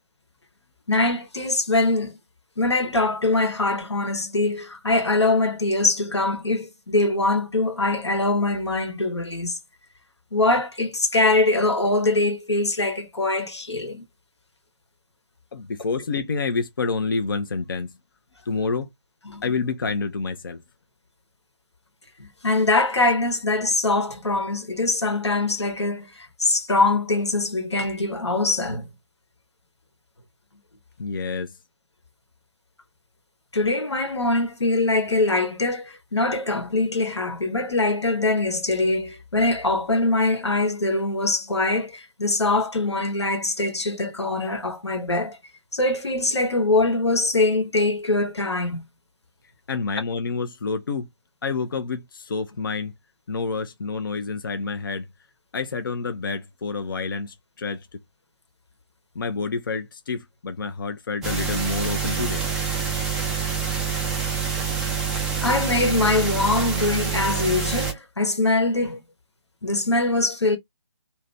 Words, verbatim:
nineties when when I talk to my heart honestly, I allow my tears to come if they want to. I allow my mind to release. What it's carried all the day, it feels like a quiet healing. Before sleeping, I whispered only one sentence: tomorrow, I will be kinder to myself. And that kindness, that is soft promise, it is sometimes like a strong things as we can give ourselves. Yes. Today my morning feel like a lighter, not completely happy, but lighter than yesterday. When I opened my eyes, the room was quiet. The soft morning light touched the corner of my bed. So it feels like a world was saying, take your time. And my morning was slow too. I woke up with soft mind, no rush, no noise inside my head. I sat on the bed for a while and stretched. My body felt stiff, but my heart felt a little more open today. I made my warm drink as usual. I smelled it. The smell was filled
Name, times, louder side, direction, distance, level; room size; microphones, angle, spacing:
voice 1, 0.9-2.2 2.6-9.6 10.3-14.0 19.2-19.5 22.2-28.9 33.5-45.4 45.7-48.8 65.2-69.0 69.6-70.6, left 2 dB, 70° left, 1.3 m, -23 dB
voice 2, 15.5-17.9 18.5-18.9 19.4-20.6 31.0-31.5 49.7-51.1 51.4-52.9 53.3-55.1 55.5-57.8 59.1-62.4, left 4 dB, 50° left, 0.6 m, -28 dB
sound 1, 61.2-67.9, right 6 dB, 5° right, 0.3 m, -26 dB
2.8 x 2.8 x 3.3 m
figure-of-eight pair, 140°, 15 cm